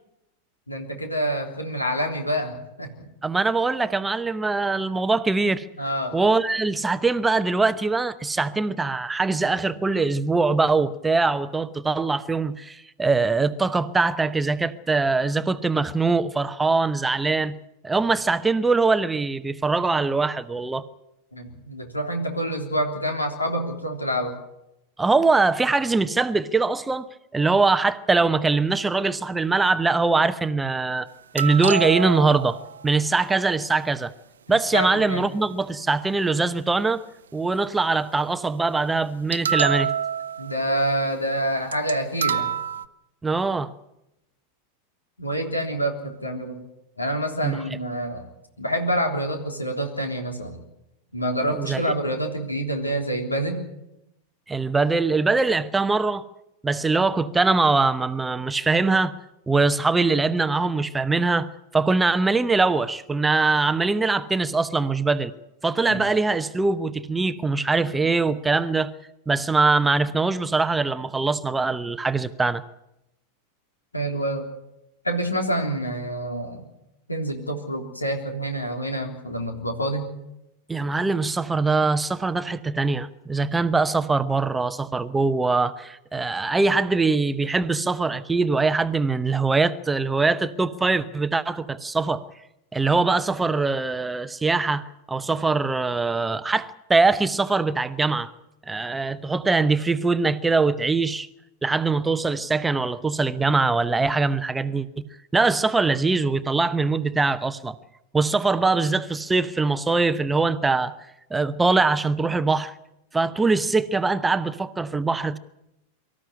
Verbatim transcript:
ده انت كده فيلم العالمي بقى. اما انا بقول لك يا معلم، آه، الموضوع كبير. اه. والساعتين بقى دلوقتي بقى الساعتين بتاع حجز اخر كل اسبوع بقى وبتاع، وتقعد تطلع فيهم آه، الطاقة بتاعتك، اذا كنت آه، اذا كنت مخنوق فرحان زعلان. هما الساعتين دول هو اللي بي- بيفرجوا على الواحد والله. بتروح انت كل اسبوع بتجمع اصحابك وتروح تلعب؟ هو في حجز متثبت كده اصلا، اللي هو حتى لو ما كلمناش الراجل صاحب الملعب، لا هو عارف ان ان دول جايين النهارده من الساعه كذا للساعه كذا. بس يا طيب معلم نروح حلو. نخبط الساعتين اللزاز بتوعنا، ونطلع على بتاع القصب بقى بعدها بمينت الا مينت. ده ده حاجة أكيدة. اه. وإيه تاني بقى بتحب تعمله؟ يعني أنا مثلا بحب. آه، بحب ألعب رياضات، بس رياضات تانية مثلا. ما جربتش تلعب زي الرياضات الجديدة اللي هي زي البادل؟ البدل البدل لعبتها مره، بس اللي هو كنت انا ما ما ما- مش فاهمها، واصحابي اللي لعبنا معاهم مش فاهمينها، فكنا عمالين نلوش، كنا عمالين نلعب تنس اصلا مش بدل. فطلع بقى ليها اسلوب وتكنيك ومش عارف ايه والكلام ده، بس ما ما عرفناهوش بصراحة غير لما خلصنا بقى الحجز بتاعنا. حلو أوي. متحبش مثلا آه، تنزل تخرج تسافر هنا أو هنا لما تبقى فاضي؟ يا معلم السفر ده السفر ده في حتة تانية، إذا كان بقى سفر بره سفر جوه. آه، أي حد بي بيحب السفر أكيد، وأي حد من الهوايات الهوايات التوب فايف بتاعته كانت السفر. اللي هو بقى سفر آه، سياحة أو سفر، آه، حتى يا أخي السفر بتاع الجامعة. آه، تحط الهاند فري في ودنك كده وتعيش لحد ما توصل السكن ولا توصل الجامعة ولا أي حاجة من الحاجات دي. لا السفر لذيذ وبيطلعك من المود بتاعك أصلا. والسفر بقى بالذات في الصيف في المصايف، اللي هو انت آه، طالع عشان تروح البحر، فطول السكة بقى انت قاعد بتفكر في البحر.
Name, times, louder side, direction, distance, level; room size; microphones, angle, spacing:
voice 1, 0.7-3.1 5.8-6.2 21.3-24.4 34.5-35.2 40.4-42.5 45.2-46.6 47.0-48.3 48.6-50.6 51.1-53.6 65.9-66.0 73.9-74.5 75.0-76.7 77.1-80.1, right 1 dB, 80° left, 3.5 m, -27 dB
voice 2, 3.2-5.7 6.1-17.5 17.8-20.9 25.0-27.1 27.3-31.1 31.3-32.6 32.8-34.1 34.5-37.0 37.3-39.9 43.2-43.7 47.4-47.6 51.6-51.8 54.5-56.3 56.6-59.1 59.5-65.3 65.6-68.9 69.3-72.6 80.7-92.2 92.7-98.3 98.7-101.3 101.6-105.0 105.3-107.8 108.1-110.9 111.3-112.7 113.1-115.4, right 3 dB, 10° right, 0.9 m, -22 dB
sound 1, 31.4-32.7 39.3-40.6 41.7-41.9 42.2-42.9, right 8 dB, 65° right, 0.9 m, -26 dB
24.0 x 14.0 x 9.8 m
figure-of-eight pair, 90°, 0 cm